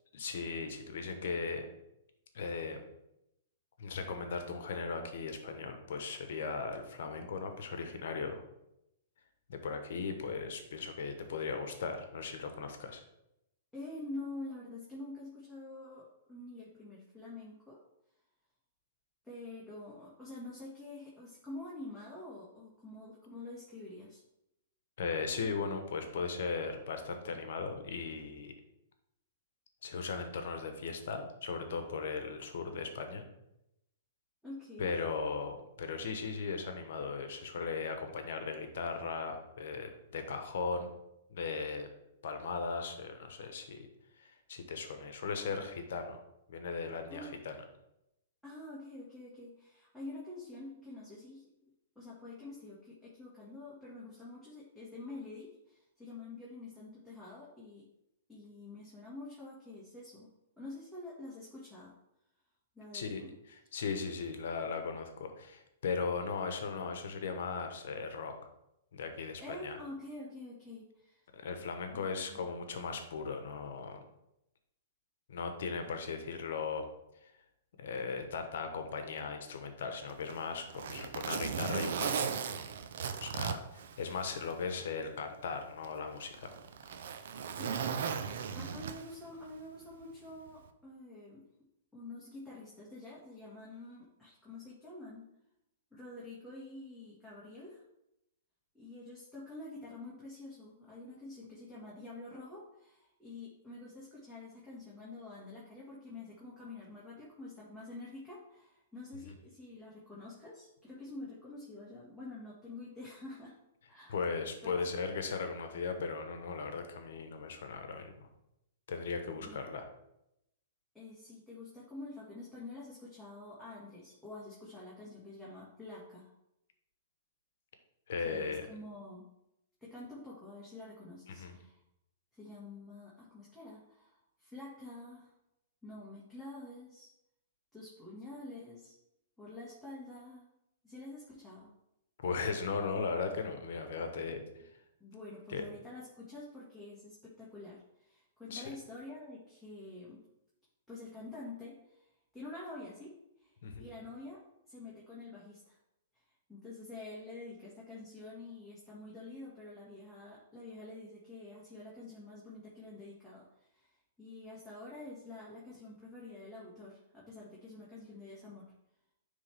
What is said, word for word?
Si, si tuviese que eh, recomendarte un género aquí español, pues sería el flamenco, ¿no? Que es originario de por aquí, pues pienso que te podría gustar. No sé si lo conozcas. Eh, no, la verdad es que nunca he escuchado ni el primer flamenco, pero, o sea, no sé qué, ¿es como animado o, o cómo, cómo lo describirías? Eh, sí, bueno, pues puede ser bastante animado y se usan entornos de fiesta, sobre todo por el sur de España. Ok, Pero, pero sí, sí, sí, es animado. eh, Se suele acompañar de guitarra, eh, de cajón, de palmadas, eh, no sé si, si te suene. Suele ser gitano, viene de la etnia oh, gitana. ah, ok, ok, ok. Hay una canción que no sé si, o sea, puede que me esté equi- equivocando, pero me gusta mucho, se- es de Melody, se llama Un violinista en tu tejado y, y me suena mucho a que es eso. No sé si la, las has escuchado, la de... Sí, sí, sí, sí, la, la conozco. Pero no, eso no, eso sería más eh, rock de aquí de Eh, España. ok, ok, ok. El flamenco es como mucho más puro, no, no tiene, por así decirlo, eh, tanta compañía instrumental, sino que es más con, con una guitarra y con cajón. O sea, es más lo que es el cantar, no la música. A, a mí me gusta, a mí me gusta mucho eh, unos guitarristas de jazz, se llaman, ay, ¿cómo se llaman? Rodrigo y Gabriel. Y ellos tocan la guitarra muy precioso. Hay una canción que se llama Diablo Rojo y me gusta escuchar esa canción cuando ando en la calle porque me hace como caminar más rápido, como estar más enérgica. No sé si, Ujú. si la reconozcas, creo que es muy reconocido allá. Bueno, no tengo idea. Pues puede Pero, ser que sea reconocida, pero no, no, la verdad que a mí no me suena ahora mismo. Tendría que mm, buscarla. eh, si te gusta como el rock en español, has escuchado a Andrés o has escuchado la canción que se llama Placa, que es Eh, como... Te canto un poco, a ver si la ujú. reconoces. Se llama, ah, ¿cómo es que era? Flaca, no me claves tus puñales por la espalda. ¿Sí las has escuchado? Pues no, no, la verdad que no. Mira, fíjate Bueno, pues ahorita la que escuchas porque es espectacular. Cuenta la sí. historia de que, pues el cantante tiene una novia, ¿sí? Y la Ujú. novia se mete con el bajista. Entonces él le dedica esta canción y está muy dolido, pero la vieja, la vieja le dice que ha sido la canción más bonita que le han dedicado. Y hasta ahora es la, la canción preferida del autor, a pesar de que es una canción de desamor.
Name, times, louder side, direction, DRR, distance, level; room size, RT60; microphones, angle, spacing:
voice 1, 0.1-1.6 2.3-2.8 3.8-8.4 9.5-13.0 25.0-28.5 29.8-33.2 34.8-40.9 41.3-41.9 42.2-43.9 44.2-46.2 46.5-47.5 62.9-68.3 68.9-69.8 71.3-74.0 75.3-76.8 77.8-82.7 83.2-86.5 114.1-118.2 118.9-119.9 128.1-128.7 131.3-131.6 142.2-144.4 145.5-145.6 148.5-148.7 153.6-153.9, left 5 dB, 70° left, 6 dB, 1.0 m, -37 dB
voice 2, 13.7-17.8 19.2-24.2 34.4-34.9 47.1-47.4 48.4-51.4 52.0-57.9 58.3-60.3 60.6-61.9 62.8-63.3 69.4-71.3 71.9-72.4 87.5-91.4 91.9-95.3 95.9-97.8 98.7-113.5 113.9-114.2 114.6-114.7 119.4-119.6 120.9-126.3 128.2-129.3 129.8-131.8 132.3-135.3 135.8-137.1 137.7-139.0 139.4-140.5 140.8-141.7 145.0-150.2 150.9-152.1 152.3-154.4 154.7-155.8 156.5-168.6, left 2 dB, ahead, -9 dB, 1.9 m, -47 dB
Zipper (clothing), 80.1-84.6 85.0-85.1 85.8-89.3 90.5-90.7, right 7 dB, 65° right, 0.5 m, -37 dB
9.5 x 3.5 x 3.5 m, 0.83 s
hypercardioid pair, 120°, 0 cm